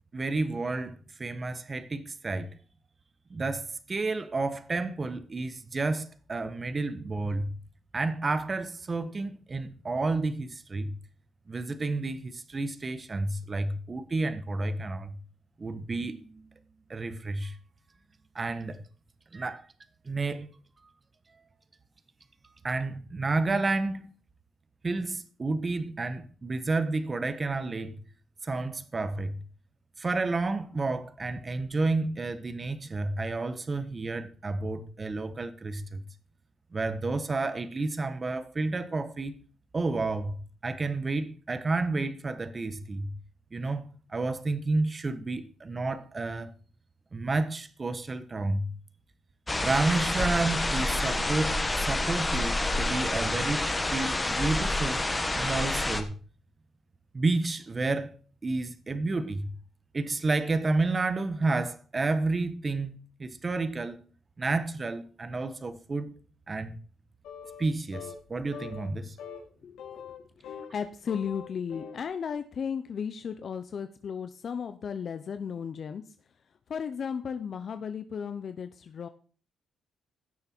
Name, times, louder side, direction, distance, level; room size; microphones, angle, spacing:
voice 1, 0.1-2.5 3.3-7.6 7.9-10.9 11.5-15.2 15.6-16.4 16.9-17.6 18.3-18.8 19.3-19.7 20.0-20.5 20.8-20.9 22.6-24.1 24.8-28.0 28.4-29.4 30.0-36.0 36.7-39.4 39.7-43.2 43.5-46.5 47.1-48.7 49.6-55.0 55.3-56.2 57.1-58.1 58.4-59.5 59.9-64.0 64.4-66.1 66.5-66.8 67.6-69.2, right 3 dB, 30° right, 1.3 m, -30 dB
sound 1, 49.5-56.0, left 2 dB, 15° left, 1.6 m, -28 dB
sound 2, 67.2-67.7 67.9-68.2 68.5-68.9 69.2-69.4 69.8-70.8 71.0-72.0, left 7 dB, 85° left, 3.3 m, -42 dB
voice 2, 70.4-76.0 76.7-79.1, left 7 dB, 50° left, 0.8 m, -35 dB
16.0 x 6.7 x 4.6 m
cardioid pair, 90°, 0 cm